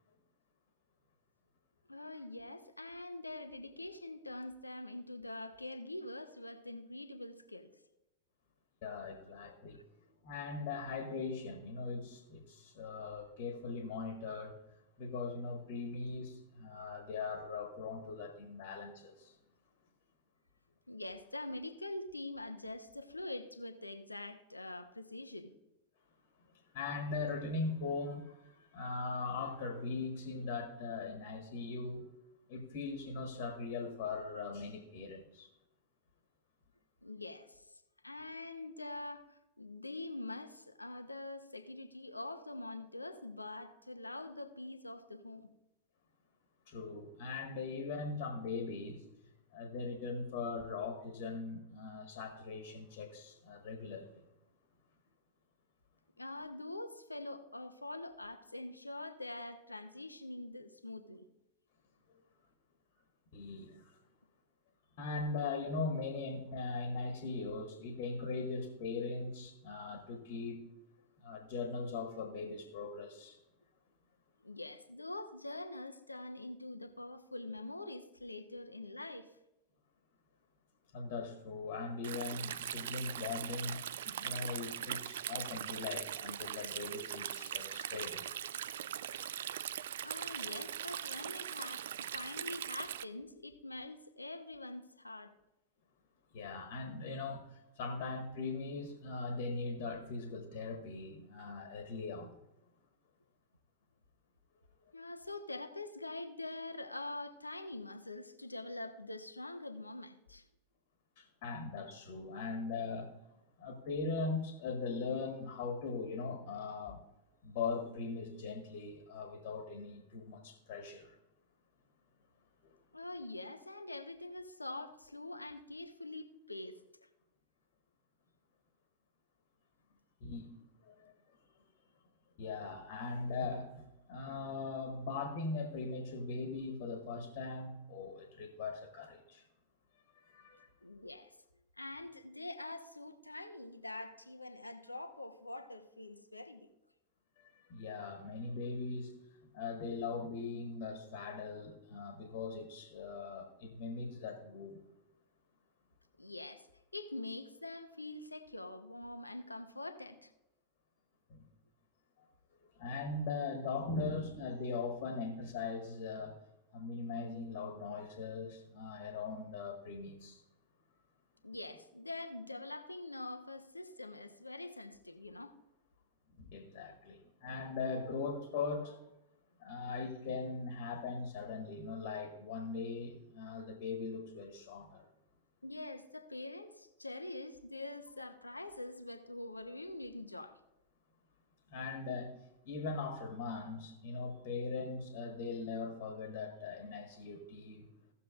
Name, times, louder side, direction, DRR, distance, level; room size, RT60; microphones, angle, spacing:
voice 1, 1.9-7.7 9.7-9.8 12.9-13.0 20.9-25.5 37.0-45.5 56.2-61.3 74.4-79.3 90.0-95.3 104.9-110.5 122.9-126.8 140.8-141.4 141.8-146.7 156.2-156.7 156.9-160.3 171.4-175.6 185.6-190.6, left 2 dB, 85° left, 8 dB, 0.8 m, -45 dB
voice 2, 8.8-9.8 10.2-14.6 15.0-19.4 26.7-32.1 32.5-35.5 46.7-49.0 49.5-54.1 63.3-63.9 65.0-70.6 71.2-73.4 80.9-88.3 96.3-102.3 111.2-113.1 113.6-117.0 117.4-121.1 130.2-130.5 130.8-131.1 132.4-139.4 140.2-140.7 147.4-149.1 149.5-154.8 161.3-161.5 162.8-166.4 166.7-170.4 176.3-179.0 179.6-185.0 191.7-192.3 192.6-197.9, left 4 dB, 50° left, 3 dB, 1.6 m, -40 dB
Stream, 82.0-93.0, right 11 dB, 60° right, 0.3 m, -41 dB
17.0 x 6.8 x 2.5 m, 0.92 s
figure-of-eight pair, 90°, 0 cm